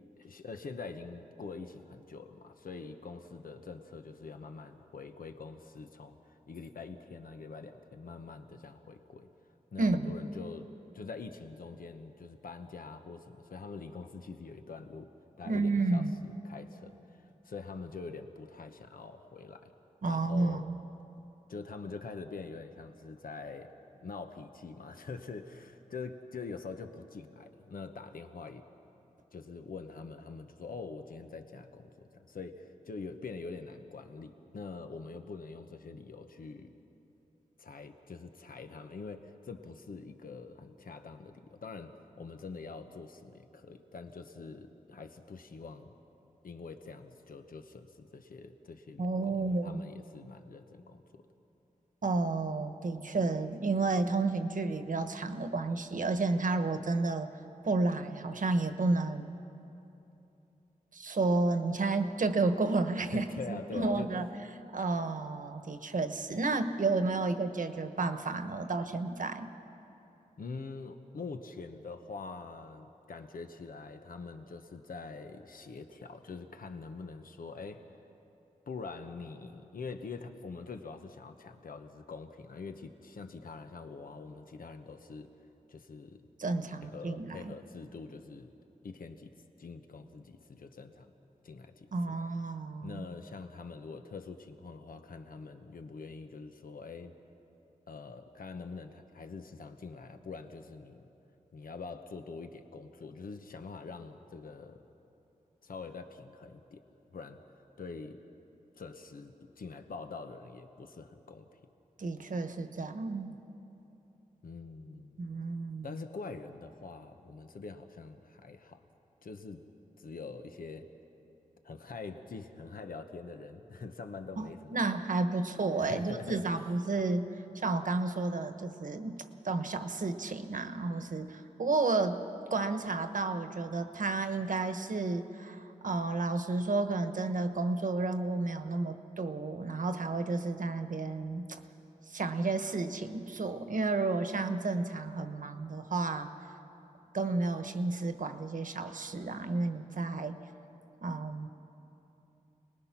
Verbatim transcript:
呃，现在已经过了疫情很久了嘛，所以公司的政策就是要慢慢回归公司，从一个礼拜一天啊，一个礼拜两天，慢慢的这样回归。那很多人就就在疫情中间就是搬家或什么，所以他们离公司其实有一段路，大概一两个小时开车，所以他们就有点不太想要回来，然后就他们就开始变得有点像是在闹脾气嘛，就是就就有时候就不进来，那打电话也就是问他们，他们就说哦，我今天在家工作这样，所以就有变得有点难管理。那我们又不能用这些理由去裁，就是裁他们，因为这不是一个很恰当的理由。当然，我们真的要做什么也可以，但就是还是不希望因为这样子就就损失这些这些员工，因为他们也是蛮认真工作的。哦，的确，因为通勤距离比较长的关系，而且他如果真的不来，好像也不能说你现在就给我过来，对啊，对啊，的，呃，的确是。那有没有一个解决办法呢？到现在，嗯，目前的话，感觉起来他们就是在协调，就是看能不能说，哎、欸，不然你，因为因为他我们最主要是想要强调就是公平啊，因为其像其他人像我啊，我们其他人都是就是正常进来，配合制度就是一天几次进公司几次就正常进来几次。哦。那像他们如果特殊情况的话，看他们愿不愿意，就是说，哎、欸，呃，看看能不能还是时常进来啊，不然就是你你要不要做多一点工作，就是想办法让这个稍微再平衡一点，不然对准时进来报道的人也不是很公平。的确是这样。嗯嗯。但是怪人的话，我们这边好像还好，就是只有一些很爱很爱聊天的人，上班都没什么。哦、那还不错哎、欸，就至少不是像我刚刚说的，就是这种小事情啊，或是不过我有观察到，我觉得他应该是。呃，老实说，可能真的工作任务没有那么多，然后才会就是在那边想一些事情做。因为如果像正常很忙的话，根本没有心思管这些小事啊。因为你在嗯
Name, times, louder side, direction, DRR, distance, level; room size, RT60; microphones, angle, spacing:
voice 1, 0.2-9.3 9.7-10.7 10.9-15.1 15.4-19.7 20.1-20.6 21.5-23.7 24.0-28.6 29.3-36.7 37.6-45.9 46.4-51.2 63.1-64.1 70.4-77.8 78.7-85.3 85.7-86.3 86.8-88.5 88.8-89.3 89.6-91.1 91.4-91.9 92.8-97.2 97.9-101.1 101.5-104.8 105.6-106.8 107.1-107.4 107.8-108.2 108.8-111.6 114.4-115.2 115.8-118.8 119.2-119.6 120.0-120.9 121.6-124.8 125.7-126.6, left 4 dB, 85° left, 7 dB, 1.1 m, -45 dB
voice 2, 9.8-10.1 15.4-16.1 20.0-20.8 49.0-49.8 52.0-57.3 57.6-59.3 60.9-64.3 64.7-69.5 86.4-87.5 91.9-93.1 112.0-113.4 115.2-115.9 124.4-132.2 132.5-141.6 142.1-146.5 147.1-150.4 151.0-151.5, right 3 dB, 65° right, 8 dB, 1.2 m, -31 dB
29.5 x 20.5 x 6.0 m, 3.0 s
wide cardioid pair, 90°, 14 cm